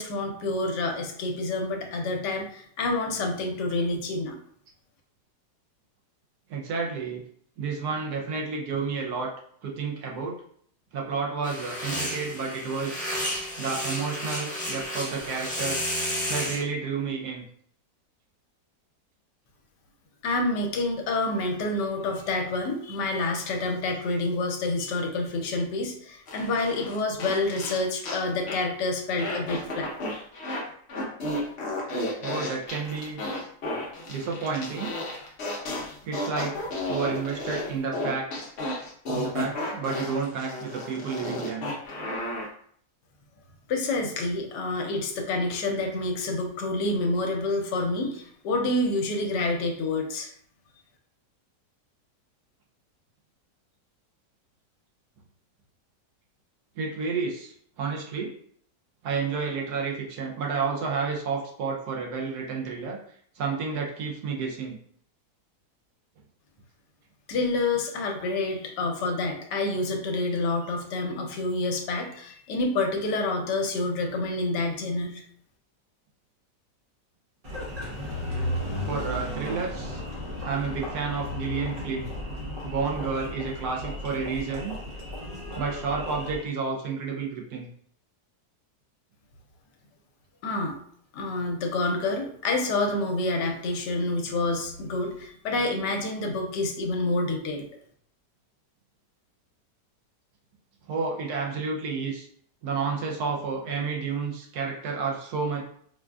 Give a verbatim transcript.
want pure uh, escapism, but other time I want something to really tune up. Exactly. This one definitely gave me a lot to think about. The plot was uh, intricate, but it was the emotional depth of the characters that really drew me in. I'm making a mental note of that one. My last attempt at reading was the historical fiction piece, and while it was well researched, uh, the characters felt a bit flat. Oh, that can be disappointing. It's like over invested in the facts, in the facts, but you don't connect with the people living them. Precisely, uh, it's the connection that makes a book truly memorable for me. What do you usually gravitate towards? It varies, honestly. I enjoy literary fiction, but I also have a soft spot for a well written thriller, something that keeps me guessing. Thrillers are great uh, for that. I used to read a lot of them a few years back. Any particular authors you would recommend in that genre? For uh, thrillers, I'm a big fan of Gillian Flynn. Gone Girl is a classic for a reason, but Sharp Object is also incredibly gripping. Ah, uh, The Gone Girl. I saw the movie adaptation, which was good, but I imagine the book is even more detailed. Oh, it absolutely is. The nonsense of uh, Amy Dune's character are so much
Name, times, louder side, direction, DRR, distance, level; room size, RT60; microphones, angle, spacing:
voice 1, 0.0-4.4 20.2-29.9 43.7-50.3 67.3-75.2 90.4-90.8 91.1-97.6, left 2 dB, 75° left, 3 dB, 1.2 m, -28 dB
voice 2, 6.5-7.2 7.6-9.3 9.6-10.4 10.9-13.1 13.6-15.9 16.3-17.5 32.2-33.2 34.1-34.9 36.0-36.6 36.9-38.3 39.1-41.7 56.8-58.3 59.0-63.0 63.3-64.8 78.8-80.0 80.4-82.1 82.6-84.8 85.6-87.7 100.9-102.3 102.6-105.6, right 5 dB, 70° right, -1 dB, 1.1 m, -30 dB
sound 1, 11.4-16.6, equal, 15° left, 0.3 m, -32 dB
sound 2, 26.3-28.2 28.5-28.7 29.2-30.6 30.9-42.5, left 1 dB, 55° left, 0.7 m, -33 dB
Engine, 77.4-86.4, left 1 dB, 40° right, 0.9 m, -34 dB
4.8 x 2.3 x 2.3 m, 0.62 s
omnidirectional pair, 1.9 m